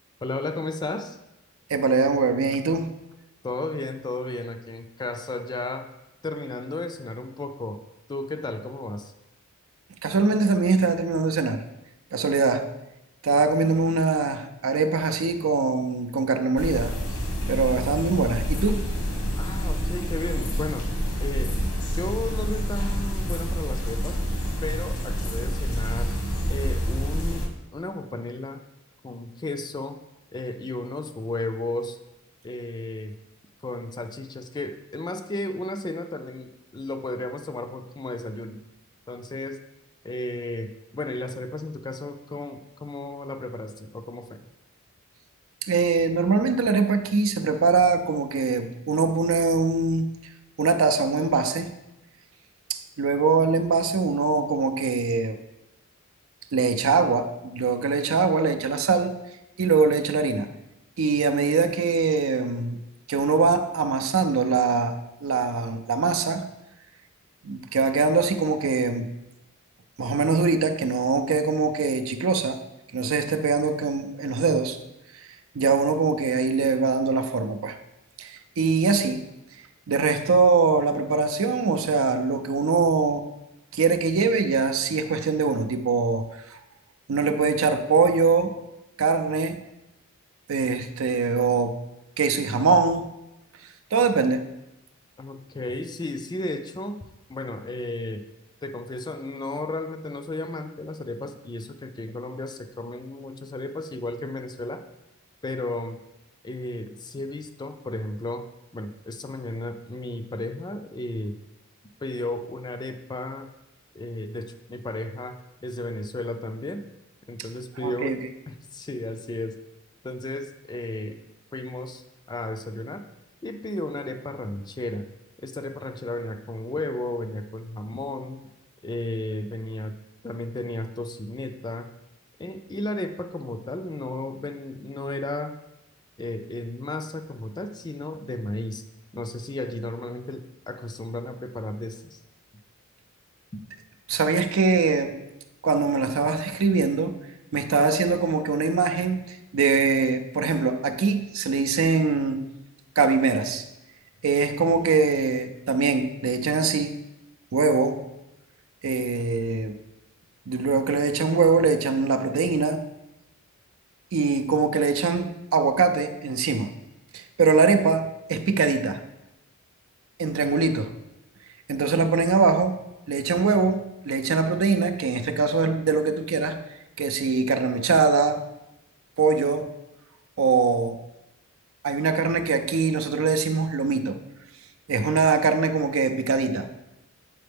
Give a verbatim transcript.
Hola, hola, ¿cómo estás? Épale, amor, bien, ¿y tú? Todo bien, todo bien aquí en casa, ya terminando de cenar un poco. ¿Tú qué tal? ¿Cómo vas? Casualmente también estaba terminando de cenar. Casualidad. Estaba comiéndome unas arepas así con, con carne molida, pero estaban bien buenas. ¿Y tú? Ah, ok, qué bien. Bueno, eh, yo no soy tan bueno para las arepas, pero acabé de cenar eh, un, una aguapanela con queso eh, y unos huevos eh, con salchichas, que más que una cena también lo podríamos tomar por- como desayuno. Entonces, eh, bueno, y las arepas en tu caso, ¿cómo, cómo la preparaste o cómo fue? Eh, normalmente la arepa aquí se prepara como que uno pone un- una taza, un envase, luego al envase uno como que le echa agua, luego que le echa agua le echa la sal y luego le echa la harina. Y a medida que, que uno va amasando la, la la masa, que va quedando así como que más o menos durita, que no quede como que chiclosa, que no se esté pegando con- en los dedos, ya uno como que ahí le va dando la forma, pues. Y así, de resto la preparación, o sea, lo que uno quiere que lleve, ya sí es cuestión de uno, tipo, uno le puede echar pollo, carne, este, o queso y jamón, todo depende. Ok, sí, sí, de hecho, bueno, eh, te confieso, no, realmente no soy amante de las arepas y eso que aquí en Colombia se comen muchas arepas, igual que en Venezuela, pero eh, sí he visto, por ejemplo, bueno, esta mañana mi pareja eh, pidió una arepa, eh, de hecho, mi pareja es de Venezuela también, entonces Ah, ok, pidió, ok. sí, así es, entonces eh, fuimos a desayunar y pidió una arepa ranchera. Esta arepa ranchera venía con huevo, venía con jamón, eh, venía, también tenía tocineta, eh, y la arepa como tal no, ven- no era eh, en masa como tal, sino de maíz. No sé si allí normalmente acostumbran a preparar de estas. ¿Sabías que cuando me lo estabas describiendo, me estaba haciendo como que una imagen de, por ejemplo, aquí se le dicen cabimeras. Es como que también le echan así huevo, eh, luego que le echan huevo, le echan la proteína y como que le echan aguacate encima. Pero la arepa es picadita, en triangulitos. Entonces la ponen abajo, le echan huevo, le echan la proteína, que en este caso es de lo que tú quieras, que si carne mechada, pollo, o hay una carne que aquí nosotros le decimos lomito. Es una carne como que picadita.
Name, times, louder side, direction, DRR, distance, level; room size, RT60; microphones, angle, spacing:
voice 1, 0.2-1.2 3.4-5.9 6.2-7.8 8.1-9.1 19.4-20.9 21.2-24.2 24.6-26.1 26.5-28.7 29.0-30.0 30.3-32.0 32.4-33.2 33.6-38.6 39.1-39.7 40.0-44.4 95.2-97.0 97.3-98.3 98.6-104.8 105.4-106.0 106.4-108.5 108.7-111.4 112.0-113.5 113.9-115.3 115.6-116.8 117.3-119.6 120.0-121.2 121.5-122.0 122.3-123.0 123.4-125.0 125.4-128.5 128.8-130.0 130.2-131.9 132.4-135.5 136.2-138.8 139.1-142.2 143.5-143.7, left 2 dB, 20° left, 8 dB, 0.4 m, -33 dB
voice 2, 1.7-2.9 10.0-11.6 12.1-12.7 13.2-16.9 17.5-18.9 45.6-50.1 50.6-51.7 52.7-55.4 56.5-59.2 59.6-60.5 61.0-62.8 63.1-66.4 67.4-69.1 70.0-72.6 72.9-74.8 75.5-77.8 78.2-79.2 79.9-83.2 83.7-86.6 87.1-88.6 89.0-89.6 90.5-91.8 92.2-93.1 93.9-94.5 117.8-118.2 144.1-145.2 145.6-147.2 147.5-152.4 153.0-153.6 154.2-157.0 157.5-158.0 158.8-159.8 160.5-162.8 164.1-166.7 167.1-169.0 170.2-170.9 171.7-176.6 177.0-178.4 179.2-179.7 180.4-181.0 181.8-184.2 184.9-186.7, right 4 dB, 70° right, 8 dB, 0.5 m, -22 dB
sound 1, 16.6-27.5, equal, 85° left, 1.3 m, -27 dB
7.8 x 4.2 x 3.4 m, 0.93 s
head